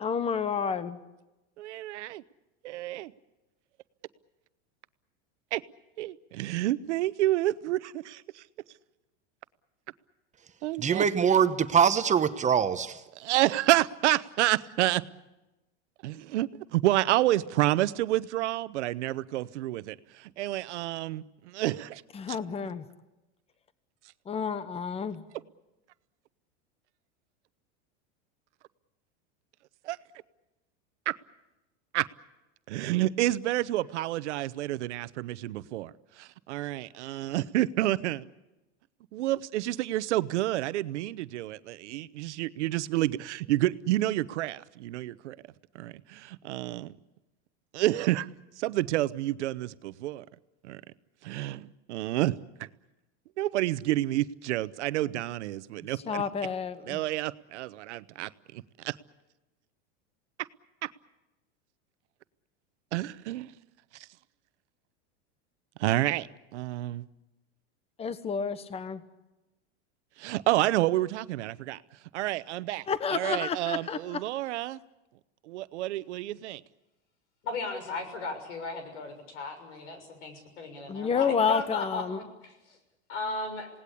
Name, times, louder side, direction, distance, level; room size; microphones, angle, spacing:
voice 1, 0.0-1.0 22.2-22.8 24.3-25.2 56.1-57.0 68.0-69.0 72.9-74.0 80.9-82.2, left 6 dB, 15° left, 1.1 m, -30 dB
voice 2, 1.6-2.2 2.6-3.1 5.5-5.6 6.0-8.4 10.6-11.1 13.2-15.0 16.0-22.0 22.3-22.4 29.8-30.0 31.1-31.2 31.9-32.1 32.7-38.3 39.1-45.4 45.7-46.9 47.7-48.3 48.6-50.2 50.6-50.8 51.2-52.3 52.6-52.7 53.4-56.2 56.8-59.0 60.8-60.9 62.9-63.5 65.8-66.3 66.5-67.0 70.2-71.8 72.1-72.8 73.1-74.8 75.4-76.6, right 15 dB, 85° right, 0.9 m, -29 dB
voice 3, 10.8-13.0, right 7 dB, 20° right, 1.1 m, -23 dB
voice 4, 77.4-82.8 83.1-83.7, left 3 dB, 90° left, 6.6 m, -36 dB
28.0 x 18.5 x 8.5 m
supercardioid pair, 125°, 34 cm